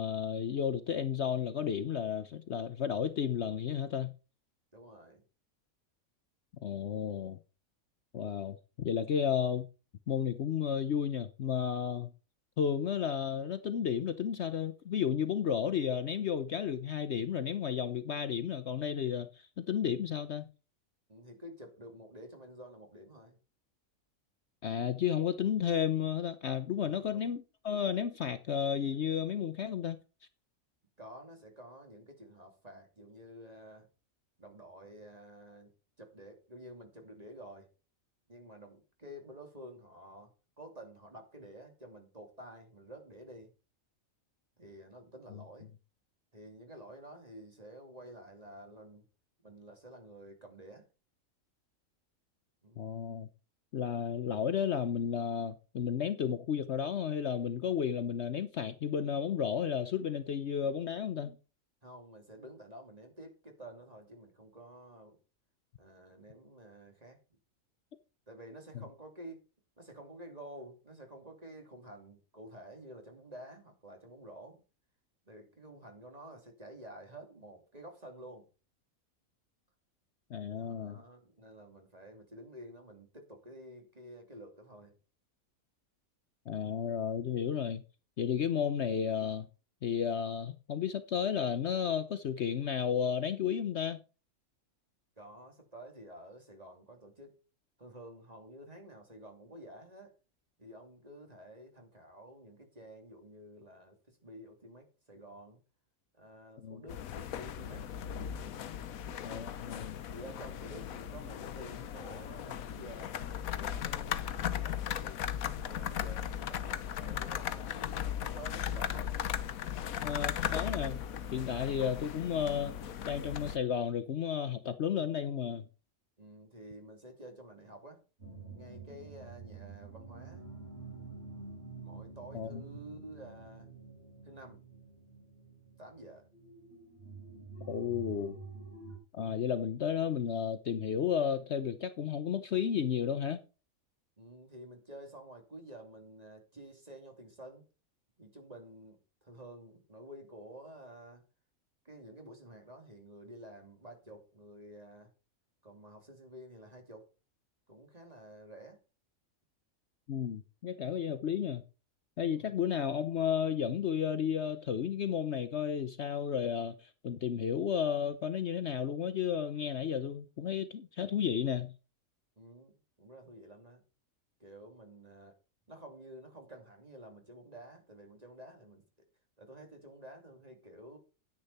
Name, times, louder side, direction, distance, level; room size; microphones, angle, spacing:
voice 1, 0.0-4.1 6.6-7.4 8.1-9.7 10.1-12.1 12.6-20.5 24.6-30.0 52.8-53.3 53.7-61.4 68.7-68.8 80.3-81.0 86.5-87.8 88.2-89.5 89.8-94.0 106.6-106.8 109.2-110.0 120.0-121.0 121.3-122.7 123.0-125.7 132.3-132.6 137.7-138.4 139.1-143.4 160.1-161.6 162.2-171.7, left 8 dB, 60° left, 1.0 m, -33 dB
voice 2, 4.7-5.2 21.1-23.4 26.9-27.2 31.0-33.9 34.4-35.7 36.0-37.7 38.3-40.3 40.6-43.5 44.6-45.7 46.3-49.0 49.4-50.9 52.6-52.9 61.8-65.2 65.8-67.4 68.3-69.4 69.8-74.6 75.3-78.5 80.5-85.0 88.4-88.7 95.2-97.4 97.8-100.2 100.6-105.6 106.1-107.9 108.7-109.1 110.1-113.1 113.5-115.3 115.6-119.1 126.2-128.0 128.5-130.5 131.8-133.7 134.2-134.6 135.8-136.3 144.2-147.7 148.2-151.2 151.8-155.1 155.6-157.1 157.7-158.8 162.3-162.6 172.4-173.8 174.4-175.4 175.7-178.8 179.4-181.0, right 1 dB, 30° right, 2.9 m, -51 dB
sound 1, 106.9-123.6, left 9 dB, 85° left, 1.2 m, -37 dB
sound 2, 128.2-139.0, right 4 dB, 50° right, 7.3 m, -48 dB
10.0 x 10.0 x 4.1 m
omnidirectional pair, 1.4 m